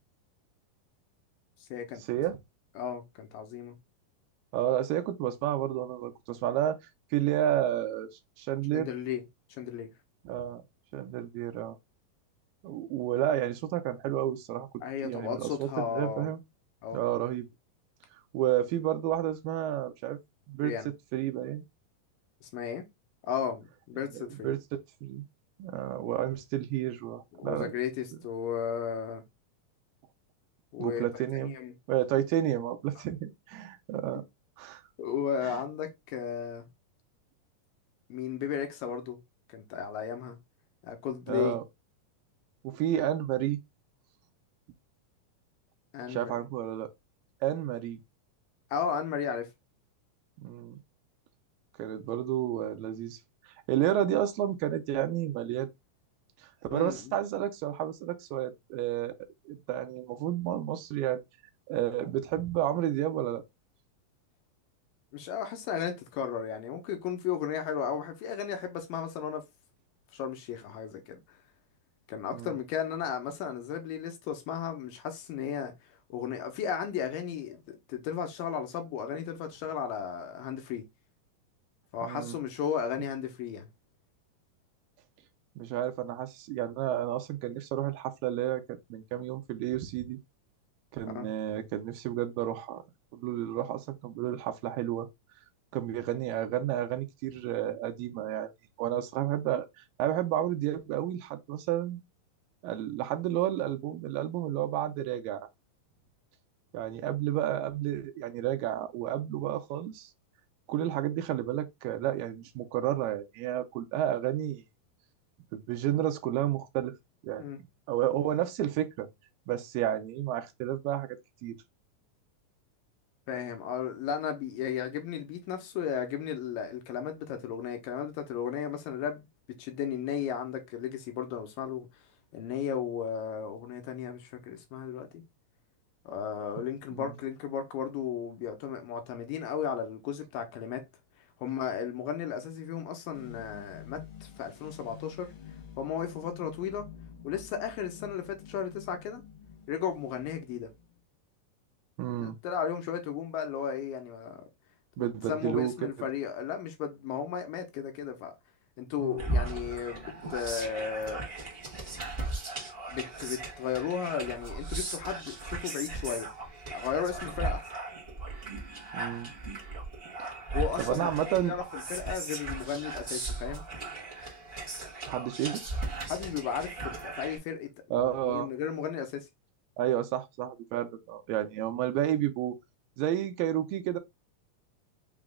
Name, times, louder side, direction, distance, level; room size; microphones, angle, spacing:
voice 1, 1.7-2.0 2.8-3.8 8.7-9.2 9.6-9.9 14.8-16.3 16.8-17.0 20.6-20.9 22.4-22.9 23.3-24.5 27.3-29.2 30.7-31.0 31.3-31.7 35.0-36.7 38.1-39.2 39.5-40.4 40.8-41.5 42.9-43.0 45.9-46.3 48.7-49.5 56.7-57.0 65.1-69.4 70.1-71.2 72.1-75.7 76.1-80.8 81.9-83.7 91.1-91.3 110.8-110.9 117.4-117.6 123.3-129.3 129.6-131.9 132.3-135.2 136.1-140.8 141.4-145.3 145.8-146.9 147.2-149.2 149.7-150.7 152.2-154.4 155.0-158.3 158.8-161.3 162.9-166.3 166.7-167.6 170.5-173.6 176.1-179.3, left 8 dB, 85° left, 2.4 m, -34 dB
voice 2, 4.5-6.8 7.1-8.1 8.4-8.9 10.3-10.6 10.9-11.8 12.6-14.7 15.0-16.4 16.9-17.5 18.3-20.2 20.5-20.7 21.1-21.7 24.1-25.3 25.6-27.7 30.8-31.6 31.9-34.2 34.6-34.8 41.3-41.6 42.6-43.6 46.1-46.9 47.4-48.0 50.4-50.8 51.8-53.2 53.7-55.7 56.7-59.1 59.5-61.2 61.7-63.4 72.3-72.5 82.0-82.4 85.6-90.2 90.9-92.8 93.1-95.1 95.7-98.5 98.8-99.7 100.0-102.0 102.6-105.5 106.7-110.1 110.7-114.6 115.5-116.9 117.2-117.4 117.9-119.1 119.5-121.1 121.4-121.6 136.9-137.1 152.0-152.4 155.0-155.9 159.0-159.2 168.9-169.3 170.8-171.5 175.1-175.6 177.9-178.5 179.8-182.6 183.0-184.0, right 12 dB, 85° right, 2.3 m, -31 dB
sound 1, 143.1-151.0, left 9 dB, 55° left, 1.5 m, -48 dB
sound 2, 159.2-177.4, right 2 dB, 40° right, 0.8 m, -37 dB
5.8 x 2.1 x 3.5 m
omnidirectional pair, 3.9 m